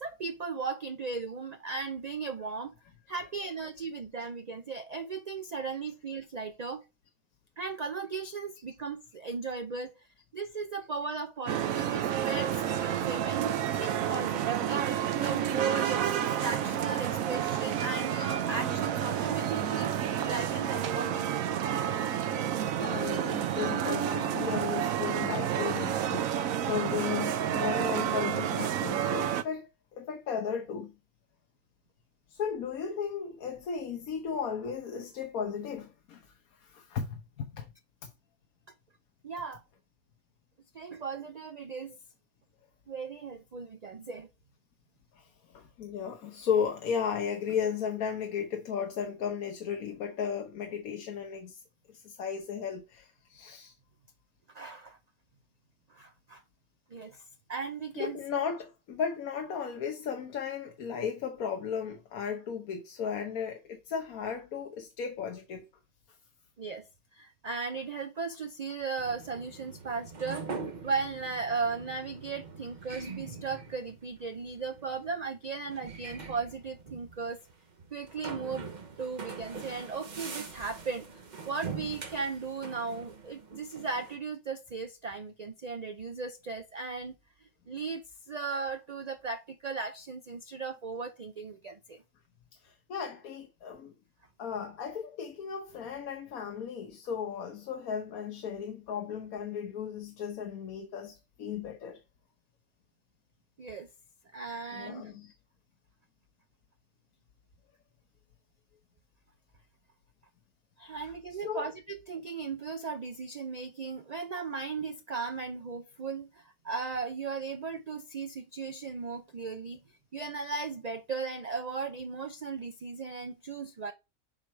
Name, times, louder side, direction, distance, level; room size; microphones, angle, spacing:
voice 1, 0.0-2.7 3.1-6.8 7.6-9.9 10.3-16.1 16.4-19.9 20.2-21.8 39.2-39.6 40.7-42.0 42.9-44.3 54.5-55.0 55.9-56.4 56.9-58.4 66.6-66.9 67.1-70.5 70.8-77.4 77.9-78.7 79.0-87.1 87.4-92.0 103.6-103.9 104.3-105.1 110.8-119.8 120.1-123.9, right 4 dB, 55° right, 0.4 m, -37 dB
voice 2, 3.2-3.8 22.8-30.9 32.3-37.7 45.1-51.6 51.9-53.7 57.9-65.6 72.6-72.7 92.6-93.9 94.4-102.0 104.7-105.3 110.9-111.7, left 7 dB, 85° left, 1.4 m, -35 dB
sound 1, 11.5-29.4, right 10 dB, 75° right, 1.1 m, -30 dB
sound 2, 69.0-84.2, right 4 dB, 40° right, 0.8 m, -44 dB
7.3 x 4.7 x 3.3 m
omnidirectional pair, 1.5 m